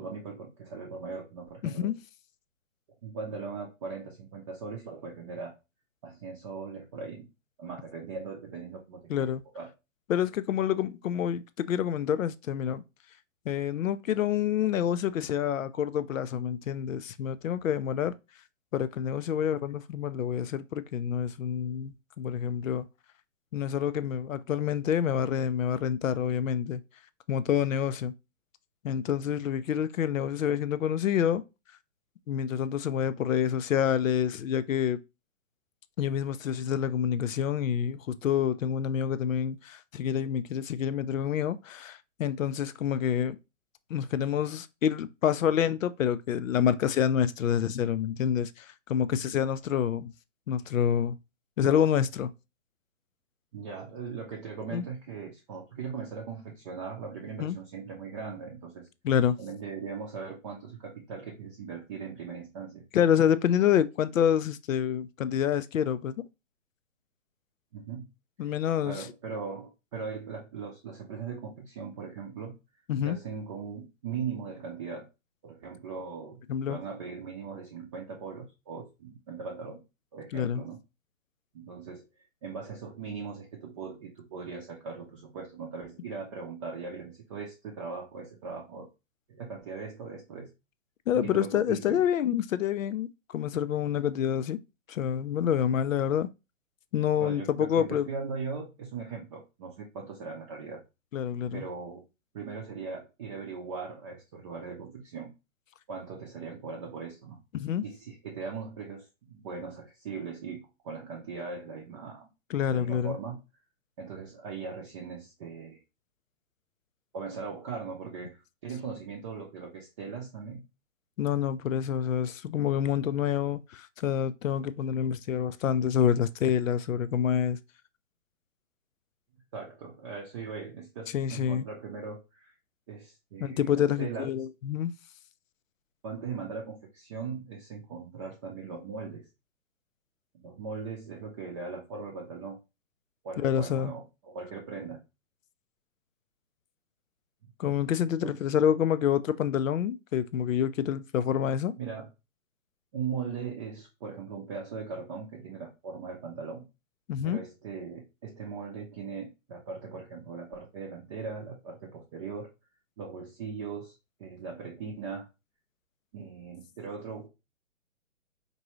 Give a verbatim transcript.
a mí que sale por mayor, ¿no? Por ejemplo, uh-huh. un pantalón a cuarenta, cincuenta soles y lo puedes vender a, a cien soles, por ahí, más dependiendo, dependiendo cómo te quieras Claro. enfocar. Pero es que como, lo, como te quiero comentar, este, mira, eh, no quiero un negocio que sea a corto plazo, ¿me entiendes? Si me lo tengo que demorar para que el negocio vaya agarrando forma, lo voy a hacer porque no es un, por ejemplo, no es algo que me- actualmente me va a, re- me va a rentar, obviamente, como todo negocio. Entonces, lo que quiero es que el negocio se vaya siendo conocido, mientras tanto se mueve por redes sociales, ya que yo mismo estoy haciendo la comunicación y justo tengo un amigo que también se quiere, me quiere, se quiere meter conmigo. Entonces, como que nos queremos ir paso a lento, pero que la marca sea nuestra desde cero, ¿me entiendes? Como que ese sea nuestro, nuestro, es algo nuestro. Ya, lo que te ¿Mm? comento es que si cuando tú quieres comenzar a confeccionar, la primera ¿Mm? inversión siempre es muy grande, entonces Claro. también deberíamos saber cuánto es el capital que quieres invertir en primera instancia. Claro, o sea, dependiendo de cuántas este, cantidades quiero, pues, ¿no? Ujú. Al Claro, menos. pero, pero hay la- los- las empresas de confección, por ejemplo, te Ujú. hacen con un mínimo de cantidad. Por ejemplo, Por te ejemplo, van a pedir mínimo de cincuenta polos o cincuenta pantalones, por ejemplo, claro. ¿no? Entonces, en base a esos mínimos es que tú, pod- y tú podrías sacar tu presupuesto, ¿no? Tal vez ir a preguntar, ya, mira, necesito este trabajo, este trabajo, esta cantidad de esto, de esto, de esto. Claro, Y te pero lo está, estaría cotizan. bien, estaría bien comenzar con una cantidad así. O sea, no lo veo mal, la verdad. No, Claro, yo, el que tampoco, te pre- estoy dando yo es un ejemplo, no sé cuántos serán en realidad, claro, claro. pero primero sería ir a averiguar a estos lugares de confección cuánto te estarían cobrando por esto, ¿no? Ujú. Y si es que te dan unos precios buenos, accesibles y con las cantidades de la misma, de la Claro, misma claro. forma, entonces ahí ya recién este, comenzar a buscar, ¿no? Porque tienes conocimiento de lo que, lo que es telas también. No, no, por eso, o sea, es como que un mundo nuevo. O sea, tengo que ponerme a investigar bastante sobre las telas, sobre cómo es. Exacto, a eso iba a ir. Necesitas Sí, sí, encontrar primero el este, tipo de esas telas que quiero. telas. Ujú. Antes de mandar a confección es encontrar también los moldes. Los moldes es lo que le da la forma al pantalón o, al- Claro, o o sea, bueno, o cualquier prenda. ¿como en qué sentido te refieres? ¿Algo como que otro pantalón? Que como que yo quiero el- la forma de eso. Mira, un molde es, por ejemplo, un pedazo de cartón que tiene la forma del pantalón, pero Ujú. este, este molde tiene la parte, por ejemplo, la parte delantera, la parte posterior, los bolsillos, eh, la pretina, y entre otro,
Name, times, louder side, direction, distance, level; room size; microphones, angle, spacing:
voice 1, 0.0-1.9 3.0-5.5 6.0-7.3 7.6-9.3 9.5-9.7 53.5-58.9 59.4-62.8 67.7-68.1 68.4-68.5 68.8-72.6 73.0-75.1 75.4-76.4 76.7-79.8 80.1-80.8 81.5-82.1 82.4-88.9 89.3-90.5 91.1-92.0 97.2-100.8 101.5-102.0 102.3-105.3 105.9-107.4 107.8-112.3 112.7-113.4 114.0-115.8 117.1-120.7 129.5-132.5 132.9-134.3 136.0-139.3 140.3-142.6 143.2-145.0 148.2-148.4 151.8-152.1 152.9-156.7 157.2-162.5 163.0-163.9 164.2-165.3 166.1-167.3, right 5 dB, 25° right, 0.5 m, -39 dB
voice 2, 1.6-2.0 9.1-9.4 10.1-12.8 13.5-18.1 18.7-22.9 23.5-26.8 27.3-28.1 28.8-31.4 32.3-35.0 36.0-43.4 43.9-50.1 50.5-51.2 51.6-52.3 54.7-54.8 57.4-57.6 59.0-59.4 62.9-66.2 68.4-69.1 72.9-73.2 76.5-76.8 80.3-80.6 91.1-94.6 94.9-96.3 96.9-98.1 101.1-101.6 107.5-107.8 112.5-113.2 121.2-127.6 131.1-131.6 133.4-134.9 143.4-143.9 147.6-151.7 157.1-157.4, left 9 dB, 80° left, 0.5 m, -27 dB
4.5 x 2.6 x 3.0 m
hypercardioid pair, 140°, 39 cm